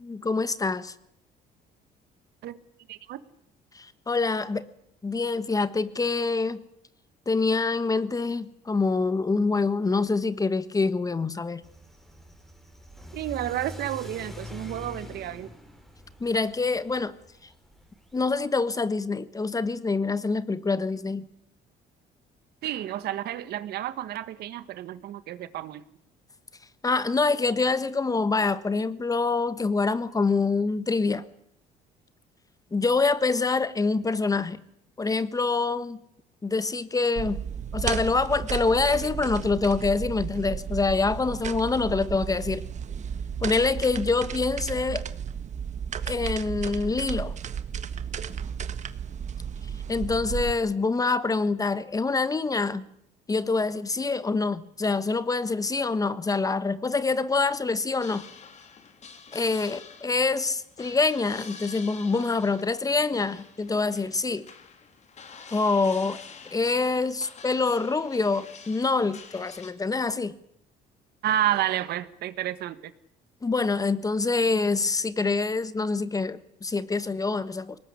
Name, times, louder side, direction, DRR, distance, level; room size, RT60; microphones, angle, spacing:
voice 1, 0.0-0.9 3.7-4.6 5.0-6.6 7.3-11.6 16.2-17.1 18.1-21.2 26.8-31.2 32.7-34.6 35.0-36.0 36.4-37.4 37.7-42.6 43.4-45.0 46.1-47.3 49.9-52.8 53.3-58.2 59.3-64.4 65.5-66.2 66.5-70.3 73.4-77.8, left 3 dB, 20° left, 15 dB, 1.3 m, -25 dB
voice 2, 2.9-3.2 13.1-15.5 22.6-25.8 71.2-72.9, right 12 dB, 75° right, 13 dB, 1.6 m, -30 dB
Car / Accelerating revving vroom, 11.6-18.3, left 1 dB, ahead, 4.7 m, -44 dB
sound 1, 37.2-50.5, right 7 dB, 45° right, 1.5 m, -33 dB
sound 2, 58.0-69.7, left 6 dB, 45° left, 3.2 m, -47 dB
22.5 x 19.5 x 9.8 m, 0.74 s
cardioid pair, 110°, 17 cm